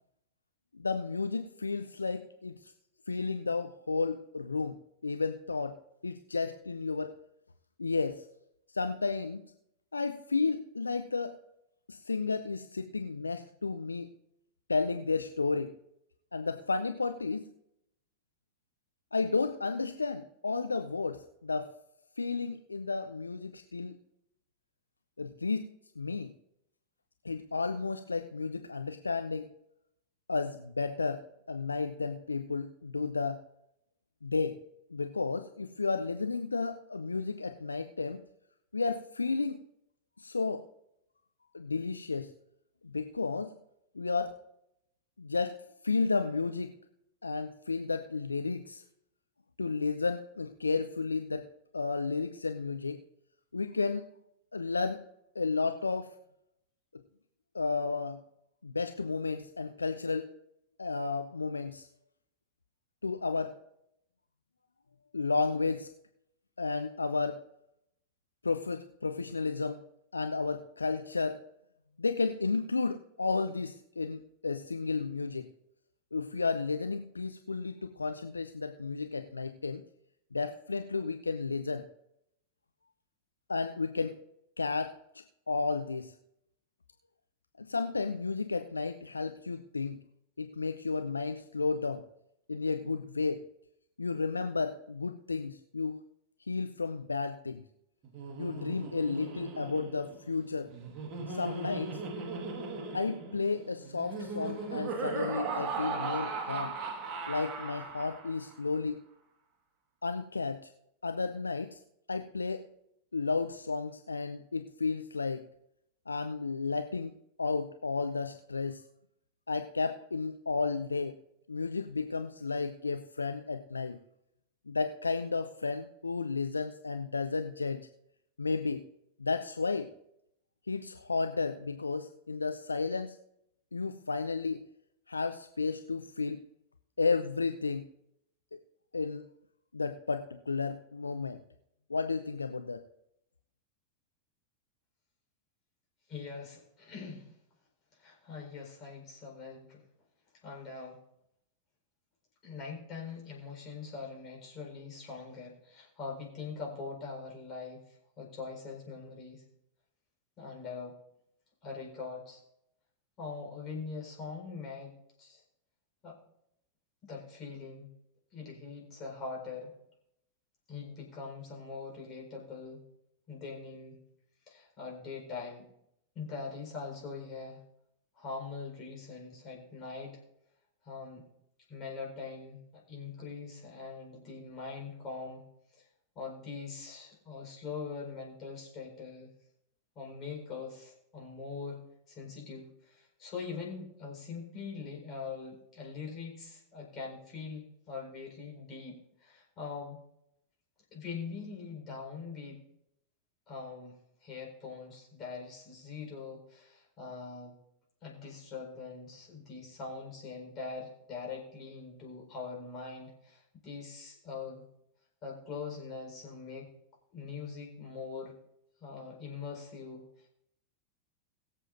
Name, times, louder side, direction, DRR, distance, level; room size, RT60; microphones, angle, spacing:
voice 1, 0.7-2.7 3.1-5.8 6.0-7.1 7.8-8.2 8.7-9.4 9.9-11.3 11.9-14.1 14.7-15.7 16.3-17.4 19.1-21.7 22.2-24.0 25.2-25.7 26.0-26.3 27.2-29.5 30.3-33.4 34.2-34.6 34.9-38.2 38.7-39.6 40.2-40.6 41.5-42.3 42.8-43.5 43.9-44.4 45.2-45.5 45.8-46.7 47.2-48.8 49.6-51.5 51.7-53.0 53.5-54.0 54.5-55.0 55.4-56.2 57.5-58.2 58.6-60.3 60.8-61.9 63.0-63.6 65.1-65.9 66.6-67.4 68.4-69.8 70.1-71.4 72.0-75.5 76.1-79.8 80.3-81.8 83.5-84.1 84.6-86.1 87.6-90.0 90.4-92.1 92.5-93.4 94.0-96.0 96.4-97.6 98.4-100.7 101.3-102.0 102.9-106.8 107.3-109.0 110.0-110.7 111.0-111.8 112.1-112.6 113.1-115.5 116.1-117.1 117.4-118.8 119.5-121.2 121.5-124.0 124.7-127.9 128.4-128.9 129.2-129.9 130.7-133.2 133.7-134.6 135.1-136.4 137.0-137.9 138.5-138.6 138.9-139.3 139.7-141.4 141.9-142.8, left 4 dB, 80° left, 8 dB, 0.5 m, -32 dB
Laughter, 98.0-108.5, right 4 dB, 30° right, 1.7 m, -38 dB
voice 2, 146.1-147.3 148.0-149.8 150.4-151.0 152.4-159.5 160.4-161.0 161.6-162.4 163.2-165.4 166.0-166.2 167.0-167.9 168.3-169.7 170.7-172.8 173.3-174.0 174.5-175.7 176.1-177.6 178.1-180.2 180.8-181.3 181.7-185.9 186.1-189.3 189.9-200.0 200.9-202.6 203.5-204.0 204.2-207.6 208.0-214.7 215.2-216.7 217.1-218.3 218.8-220.3, left 5 dB, 30° left, -1 dB, 4.5 m, -42 dB
22.0 x 7.5 x 2.6 m, 0.77 s
figure-of-eight pair, 90°, 0 cm